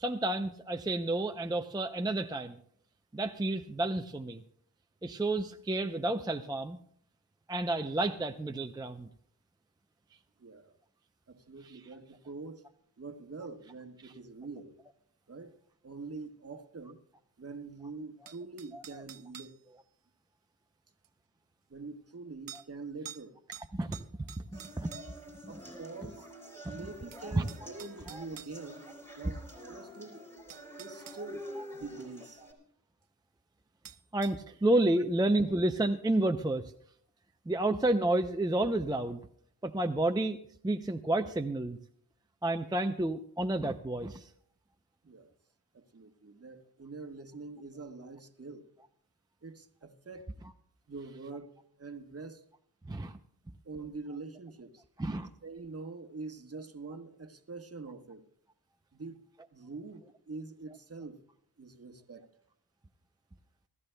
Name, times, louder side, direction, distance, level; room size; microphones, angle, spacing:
voice 1, 0.0-2.6 3.1-4.4 5.0-6.8 7.5-9.1 18.7-18.8 23.7-24.0 24.5-24.9 25.4-25.5 26.6-26.8 27.2-27.5 28.1-28.2 34.1-36.7 37.5-39.2 39.6-40.4 40.6-41.8 42.4-44.3 52.9-53.2 55.0-55.3, right 2 dB, 10° right, 0.5 m, -30 dB
voice 2, 10.4-10.7 11.3-12.6 13.0-14.8 15.3-15.6 15.8-17.0 17.4-19.6 21.7-23.3 24.5-24.7 25.5-26.3 26.6-28.9 29.2-30.3 30.8-32.4 45.0-45.3 45.7-48.7 49.4-50.4 50.9-52.4 53.6-54.8 55.4-58.3 58.9-59.3 59.5-61.2 61.6-62.3, right 3 dB, 40° right, 1.2 m, -45 dB
sound 1, 18.3-19.6 21.0-21.1 22.5-22.7 23.1-23.3 23.5-25.3 26.6-26.7 27.1-28.6 29.9-30.0 30.5-31.2 33.9-34.4, right 9 dB, 60° right, 0.5 m, -48 dB
sound 2, 24.5-32.5, equal, 5° left, 3.4 m, -48 dB
26.5 x 13.5 x 2.2 m
wide cardioid pair, 80°, 39 cm